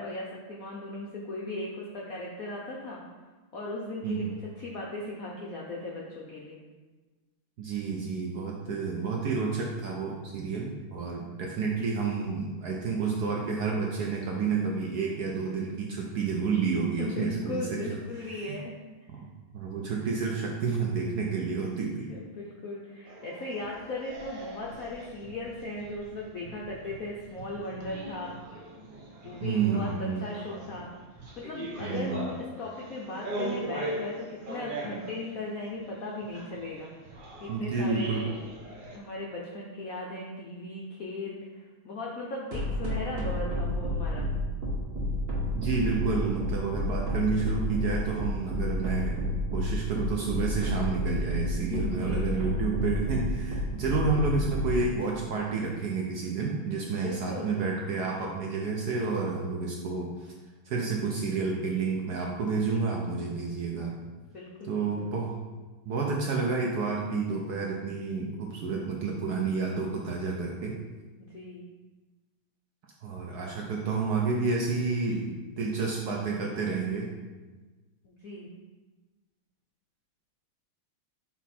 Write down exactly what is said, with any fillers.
या शक्तिमान दोनों में से कोई भी एक उसका कैरेक्टर आता था और उस दिन के लिए कुछ हम्म। अच्छी बातें सिखा के जाते थे बच्चों के लिए। जी जी, बहुत बहुत ही रोचक था वो सीरियल। और डेफिनेटली हम, आई थिंक उस दौर के हर बच्चे ने कभी ना कभी एक या दो दिन की छुट्टी जरूर ली होगी अपने स्कूल बिल्कुल से। बिल्कुल लिए। और वो छुट्टी सिर्फ शक्तिमान देखने के लिए होती थी। बिल्कुल। ऐसे याद करें तो बहुत सारे सीरियल्स हैं जो उस वक्त देखा करते थे। स्मॉल वंडर था, वो भी एक बहुत हम्म। अच्छा शो था। मतलब अगर हम इस टॉपिक पे बात करने बैठ जाए तो कितना घंटे निकल जाएंगे पता भी नहीं चलेगा। इतने जी सारे बिल्कुल। हमारे बचपन की यादें, टीवी, खेल, बहुत मतलब एक सुनहरा दौर था वो हमारा। जी बिल्कुल, मतलब अगर बात करनी शुरू की जाए तो हम, अगर मैं कोशिश करूँ तो सुबह से शाम निकल जाए इस सीरियल में। और अगर यूट्यूब पे जरूर हम लोग इसमें कोई एक वॉच पार्टी रखेंगे किसी दिन, जिसमें साथ बिल्कुल। में बैठ के आप अपनी जगह से और हम लोग इसको फिर से कुछ सीरियल की लिंक मैं आपको भेजूंगा, आप मुझे भेजिएगा। बिल्कुल तो बिल्कुल। बहु, बहुत अच्छा लगा इतवार की दोपहर इतनी खूबसूरत, मतलब पुरानी यादों को ताजा करके। जी। और आशा करता हूँ आगे भी ऐसी ही दिलचस्प बातें करते रहेंगे। जी।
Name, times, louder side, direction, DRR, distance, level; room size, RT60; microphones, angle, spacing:
voice 1, 0.0-3.0 3.5-6.6 17.0-18.7 22.1-28.4 29.2-30.9 31.4-36.9 37.4-38.4 38.9-44.3 51.7-52.3 57.0-57.6 64.3-65.1 71.3-71.6 78.0-78.5, left 2 dB, 70° left, -3 dB, 0.8 m, -37 dB
voice 2, 7.6-18.0 18.3-18.6 19.1-19.3 19.5-22.1 29.4-30.2 31.8-32.3 37.5-38.3 45.6-49.2 49.5-60.3 60.6-63.9 64.6-65.4 65.8-70.8 73.0-77.1, right 4 dB, 65° right, -1 dB, 1.0 m, -30 dB
sound 1, 23.0-39.0, right 1 dB, 85° right, 0.4 m, -41 dB
sound 2, 42.5-54.8, left 1 dB, 35° right, 1.1 m, -30 dB
5.9 x 3.9 x 4.2 m, 1.3 s
omnidirectional pair, 2.3 m